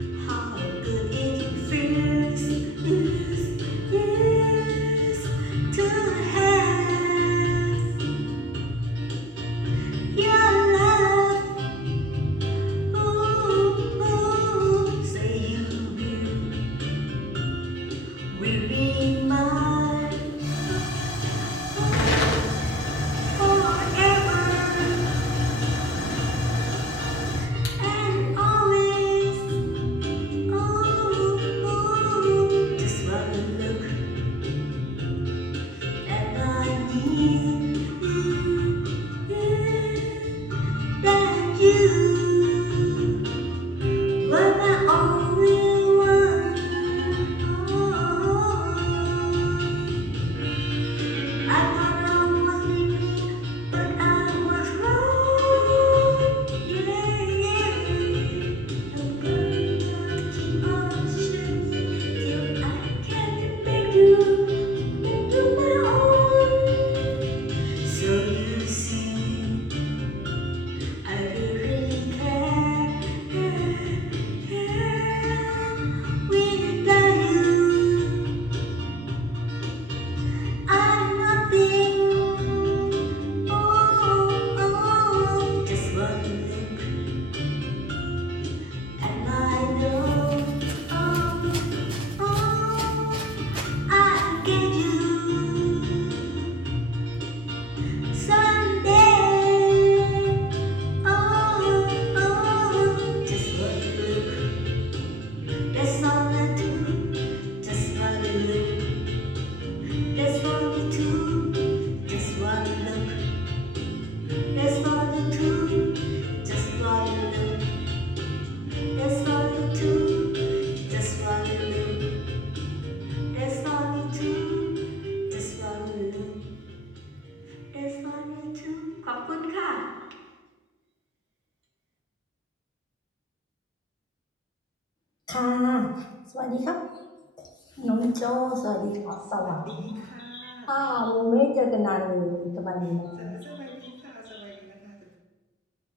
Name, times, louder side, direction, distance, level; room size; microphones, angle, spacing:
voice 1, 0.0-130.2, right 1 dB, 85° right, 1.6 m, -24 dB
Hiss / Fire / Tick, 18.8-29.2, left 1 dB, 90° left, 1.2 m, -30 dB
sound 1, 89.9-93.8 94.1-95.0, right 3 dB, 30° right, 0.6 m, -39 dB
voice 2, 135.3-136.0 136.3-136.8 137.8-143.4 144.3-144.4, left 2 dB, 25° left, 0.8 m, -26 dB
voice 3, 139.3-140.9 142.8-145.2, equal, 45° right, 1.4 m, -45 dB
10.5 x 4.2 x 2.8 m
head